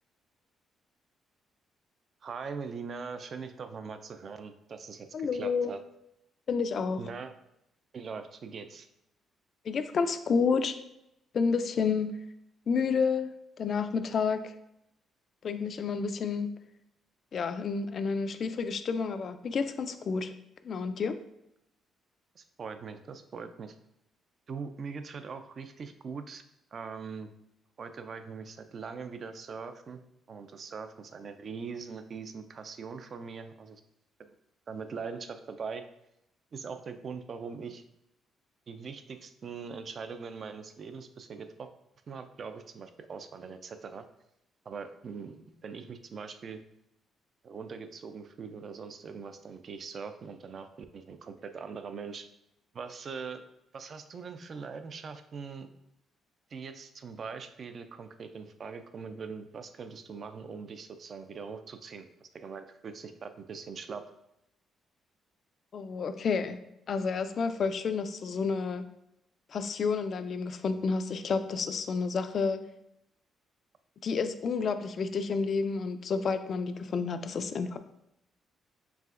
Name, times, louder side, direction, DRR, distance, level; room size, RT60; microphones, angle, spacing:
voice 1, 2.2-5.8 7.0-7.3 7.9-8.9 22.4-23.7 24.5-26.4 26.7-27.3 27.8-30.0 30.3-33.8 34.2-34.3 34.7-35.9 36.5-37.8 38.7-41.7 42.1-44.1 44.7-46.6 47.4-52.3 52.7-53.4 53.7-55.7 56.5-64.0, right 5 dB, 50° right, 9 dB, 0.4 m, -41 dB
voice 2, 5.1-5.7 6.5-7.0 9.6-10.8 11.3-12.2 12.7-14.5 15.4-16.5 17.3-20.3 20.6-21.2 65.7-66.6 66.9-68.8 69.5-72.6 74.0-77.8, left 5 dB, 55° left, 10 dB, 0.3 m, -30 dB
4.6 x 3.3 x 2.5 m, 0.82 s
cardioid pair, 90°, 0 cm